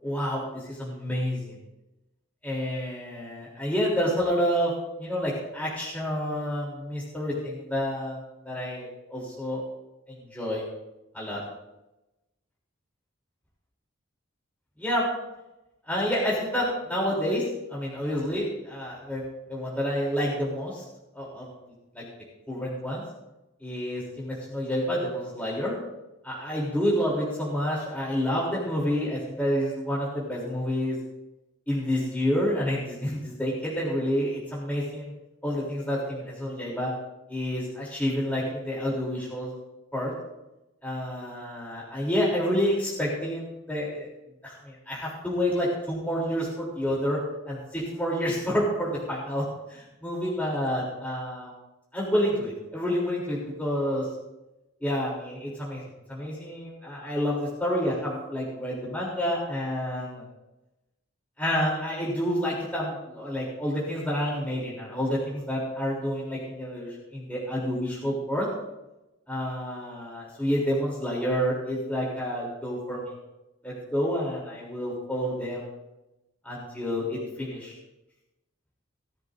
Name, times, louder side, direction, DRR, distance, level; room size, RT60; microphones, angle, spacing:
voice 1, 0.0-1.6 2.4-4.7 5.0-8.2 8.4-9.6 10.1-10.6 11.1-11.4 14.8-15.0 15.9-20.8 21.1-21.5 21.9-22.1 22.5-23.0 23.6-25.8 26.2-31.0 31.7-35.1 35.4-36.9 37.3-39.5 39.9-40.1 40.8-44.1 44.4-47.2 47.5-51.5 51.9-54.1 54.8-55.8 56.1-60.2 61.4-68.5 69.3-73.1 73.6-75.6 76.4-77.7, equal, 10° left, -6 dB, 3.3 m, -29 dB
18.0 x 13.0 x 2.6 m, 0.97 s
head